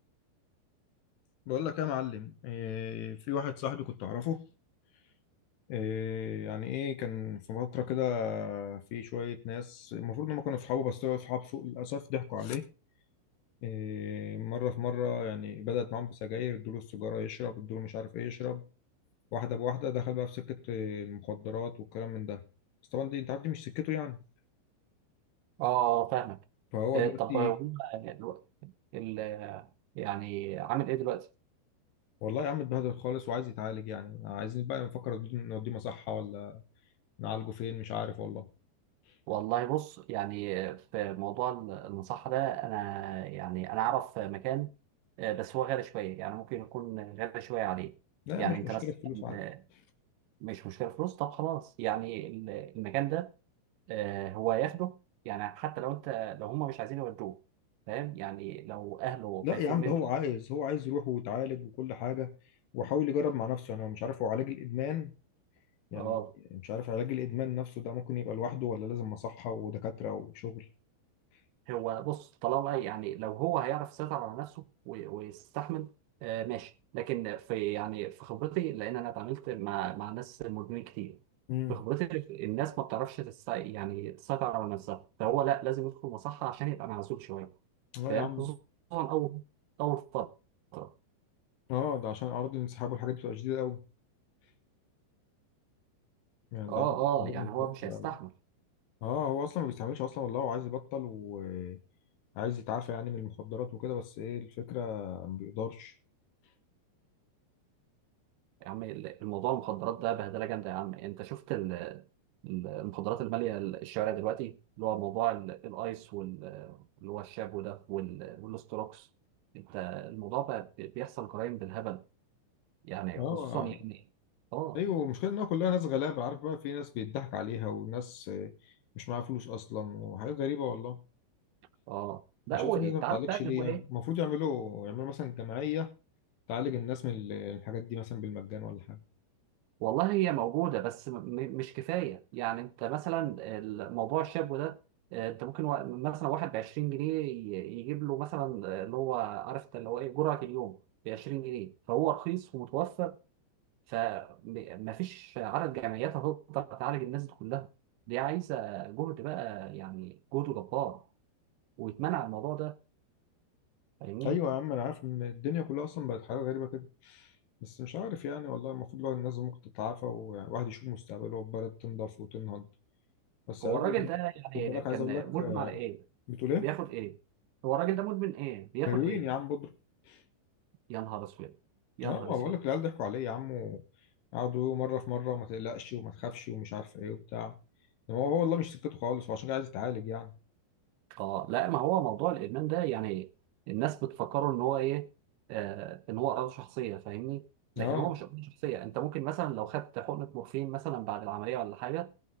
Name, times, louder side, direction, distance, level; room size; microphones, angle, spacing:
voice 1, 1.5-4.4 5.7-12.7 13.6-18.6 19.3-22.4 22.9-24.2 26.7-27.5 32.2-36.6 37.2-38.5 48.3-49.4 59.4-62.3 62.7-65.1 65.9-66.2 66.5-70.7 81.5-81.8 87.9-88.5 91.7-93.8 96.5-96.9 97.2-98.1 99.0-101.8 102.4-105.9 123.2-123.8 124.7-128.5 129.0-131.0 132.5-135.9 136.5-139.0 164.2-167.3 167.6-172.7 173.5-174.1 174.6-175.7 176.3-176.7 178.9-179.7 180.1-180.2 182.0-183.8 184.3-187.6 188.1-190.3 197.8-198.1, left 9 dB, 70° left, 2.8 m, -34 dB
voice 2, 25.6-26.4 26.9-29.7 30.0-31.3 39.3-44.7 45.2-47.9 48.4-48.8 49.1-49.6 50.4-53.3 53.9-55.0 55.3-57.4 57.9-59.9 65.9-66.3 71.7-75.9 76.2-81.2 81.7-87.5 88.1-88.6 88.9-89.4 89.8-90.3 90.7-90.9 96.7-98.3 108.6-112.0 112.4-119.1 119.5-122.0 122.8-124.0 124.5-124.8 131.9-132.2 132.5-133.8 139.8-144.8 145.1-150.8 151.1-153.2 153.9-157.7 158.1-161.0 161.8-162.8 164.0-164.4 173.6-176.0 176.6-177.2 177.6-179.2 180.9-181.5 182.0-182.5 191.1-193.3 193.7-195.1 195.5-197.4 197.8-202.1, right 15 dB, 80° right, 3.0 m, -34 dB
19.0 x 8.5 x 3.7 m
omnidirectional pair, 5.5 m